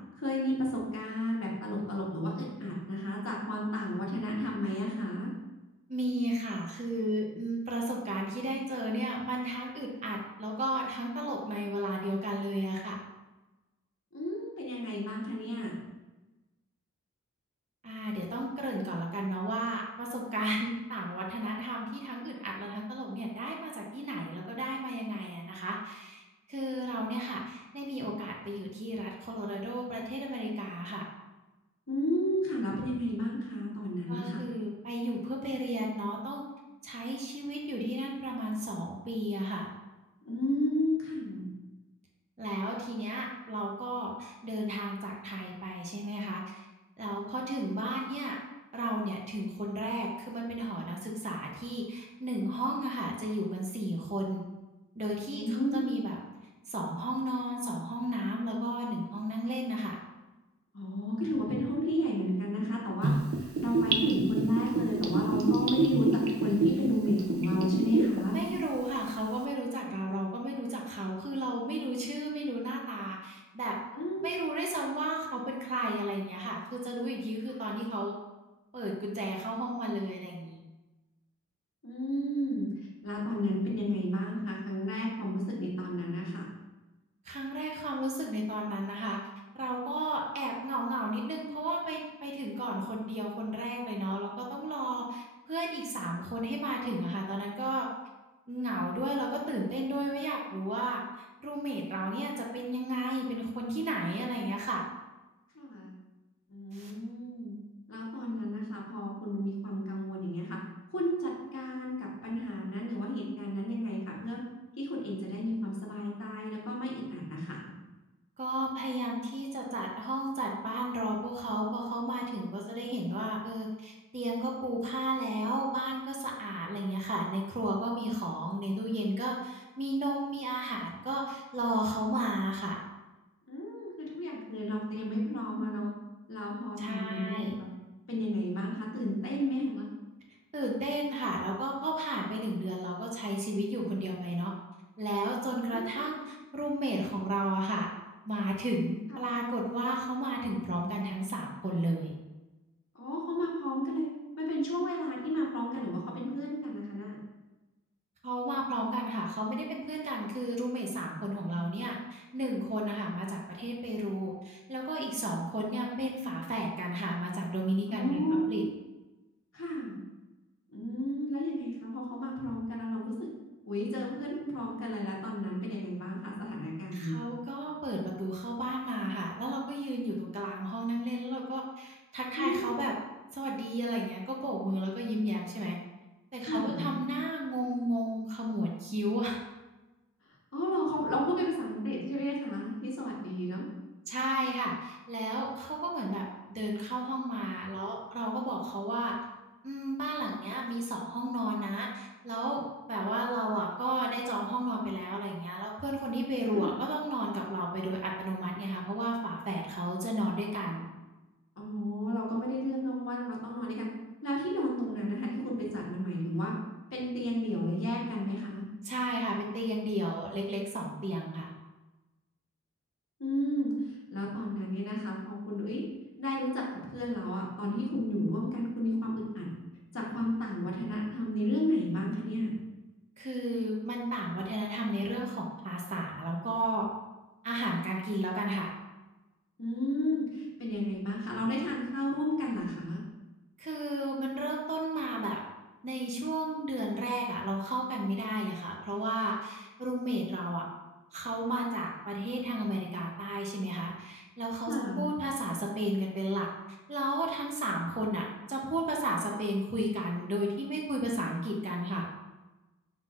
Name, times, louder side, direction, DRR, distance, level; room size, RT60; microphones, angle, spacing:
voice 1, 0.2-5.3 14.1-15.7 31.9-34.4 40.3-41.5 55.3-55.8 60.7-63.1 63.6-68.4 73.9-74.4 81.8-82.7 83.0-86.4 105.6-105.9 106.5-107.5 107.9-110.6 110.9-114.4 114.8-117.7 133.5-135.9 136.3-137.7 138.1-139.9 145.7-146.0 152.9-154.1 154.4-157.2 167.9-168.7 169.5-170.0 170.7-173.3 173.7-177.2 182.3-182.7 186.4-186.9 190.5-193.7 206.5-206.8 211.6-213.9 214.2-216.5 216.9-218.6 223.2-223.7 224.1-225.8 226.2-226.6 226.9-229.5 229.9-232.5 239.6-240.2 240.6-243.0 254.7-255.0, equal, 75° left, -2 dB, 1.1 m, -33 dB
voice 2, 5.9-13.0 17.8-26.2 26.5-31.0 34.1-36.4 36.8-39.6 42.4-46.7 47.0-48.4 48.7-54.4 55.0-56.2 56.7-59.9 68.3-73.7 74.2-78.2 78.7-80.6 87.3-89.2 89.5-97.9 98.5-104.8 106.7-106.9 118.4-132.8 136.8-137.5 140.5-144.5 145.0-147.9 148.3-152.1 158.2-168.6 176.9-182.9 183.3-185.8 186.3-189.4 194.1-199.1 199.6-202.6 202.9-210.9 218.8-221.5 233.2-236.8 237.4-238.7 243.6-245.4 245.8-250.6 251.1-256.5 256.9-262.1, right 1 dB, 35° right, 0 dB, 0.6 m, -33 dB
Gurgling / Bathtub (filling or washing), 63.0-68.2 68.5-68.6, right 3 dB, 85° right, 0.5 m, -27 dB
5.7 x 3.8 x 2.4 m, 1.1 s
head